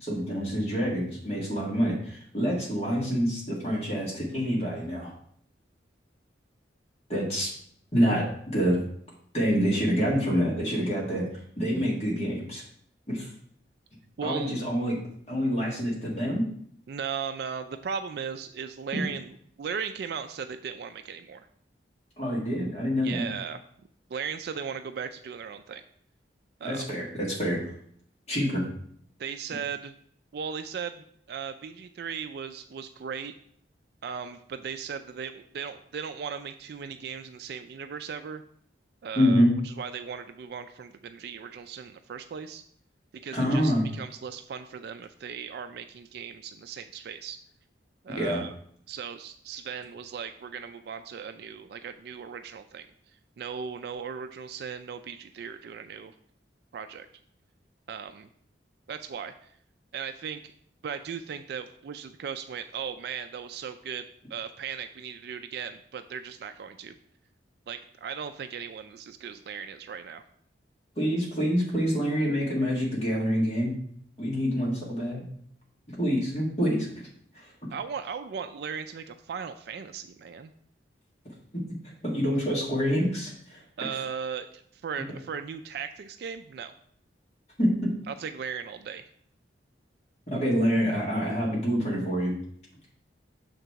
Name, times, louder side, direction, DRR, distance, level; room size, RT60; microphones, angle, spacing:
voice 1, 0.0-5.1 7.1-7.5 7.9-8.8 9.3-11.2 11.6-12.6 13.1-13.3 14.2-15.0 15.3-16.5 18.9-19.0 22.2-23.3 26.6-27.6 28.3-28.6 39.2-39.5 43.3-43.8 48.2-48.4 71.0-73.7 74.2-75.2 75.9-76.9 77.3-77.5 81.5-81.6 82.0-83.6 87.6-87.7 90.3-92.3, equal, 35° left, -5 dB, 1.8 m, -26 dB
voice 2, 14.2-14.6 16.9-21.5 23.0-23.6 24.1-25.8 26.6-26.8 29.2-29.9 30.3-33.3 34.0-38.4 39.0-42.6 43.2-47.4 48.0-48.5 48.9-52.9 53.4-56.1 56.7-57.1 57.9-58.3 58.9-59.5 59.9-60.4 60.8-66.9 67.7-70.2 77.7-80.5 83.8-86.7 88.1-89.1, right 6 dB, 60° right, 9 dB, 0.3 m, -37 dB
6.5 x 4.0 x 4.6 m, 0.64 s
head